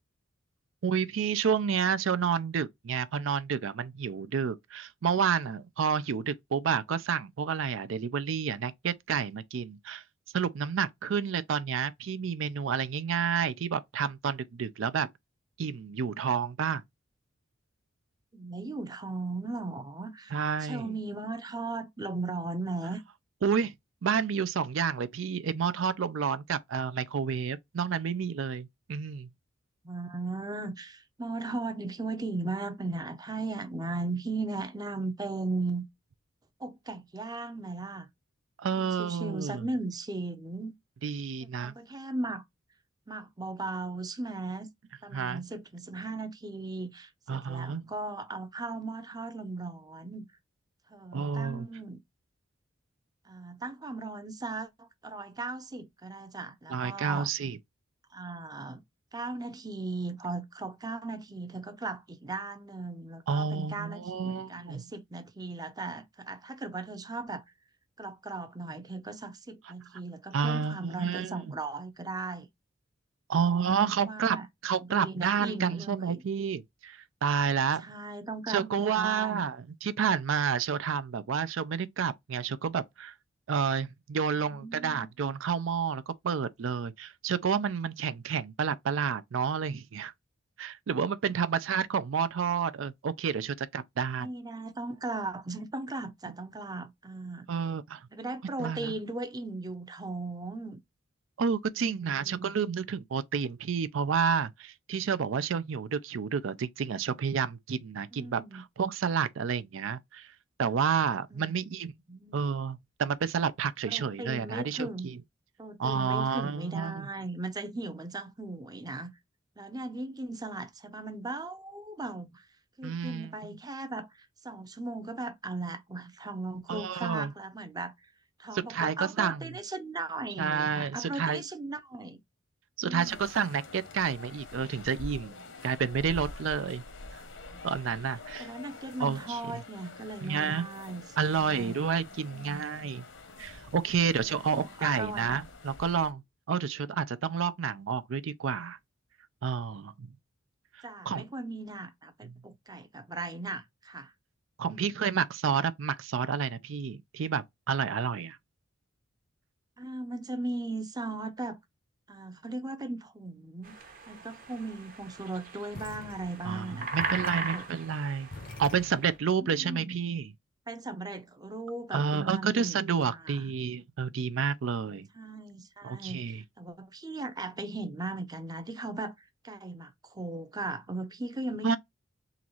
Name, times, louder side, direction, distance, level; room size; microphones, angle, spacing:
voice 1, 0.8-10.0 10.3-15.1 15.6-16.8 20.3-20.9 23.4-23.7 24.0-29.3 38.6-39.6 41.0-41.7 45.1-45.4 47.3-47.8 51.1-51.7 56.7-57.6 63.3-64.9 70.3-71.4 73.3-77.8 78.5-83.1 83.5-90.1 90.6-94.3 97.5-98.0 98.6-98.9 101.4-110.3 110.6-111.9 112.3-115.2 115.8-116.9 122.8-123.3 126.7-127.3 128.5-129.5 130.4-131.4 132.8-136.8 137.1-137.2 137.6-138.5 139.0-139.4 140.2-140.7 141.2-143.0 143.4-146.2 146.5-148.8 149.4-150.1 151.1-151.2 152.2-152.3 154.6-158.4 166.5-166.7 166.9-168.3 168.6-170.3 171.9-175.1 175.8-176.4 181.6-181.8, right 6 dB, 80° right, 0.4 m, -30 dB
voice 2, 18.3-20.3 20.6-23.0 29.8-35.8 36.6-38.1 38.8-40.7 41.6-42.4 43.1-44.7 45.0-50.2 50.9-52.0 53.2-57.3 58.1-58.8 59.1-67.4 68.0-72.5 73.3-74.5 74.8-76.2 77.8-79.5 84.4-85.1 91.3-91.5 94.2-97.5 98.1-100.8 101.7-102.6 108.1-108.6 111.3-111.7 112.1-112.4 113.9-115.1 115.6-119.1 119.6-122.5 122.8-128.1 128.4-132.2 132.8-133.3 138.3-141.9 142.1-142.7 144.5-145.4 150.8-154.1 154.6-154.9 159.8-161.6 162.1-163.7 164.1-167.6 169.4-170.0 170.7-173.4 175.1-181.8, right 3 dB, 20° right, 0.5 m, -37 dB
sound 1, 133.0-146.1, left 2 dB, 75° left, 1.0 m, -46 dB
sound 2, 163.6-168.9, right 4 dB, 45° right, 0.9 m, -38 dB
sound 3, 165.7-169.2, left 2 dB, 45° left, 0.7 m, -47 dB
3.8 x 3.0 x 2.9 m
head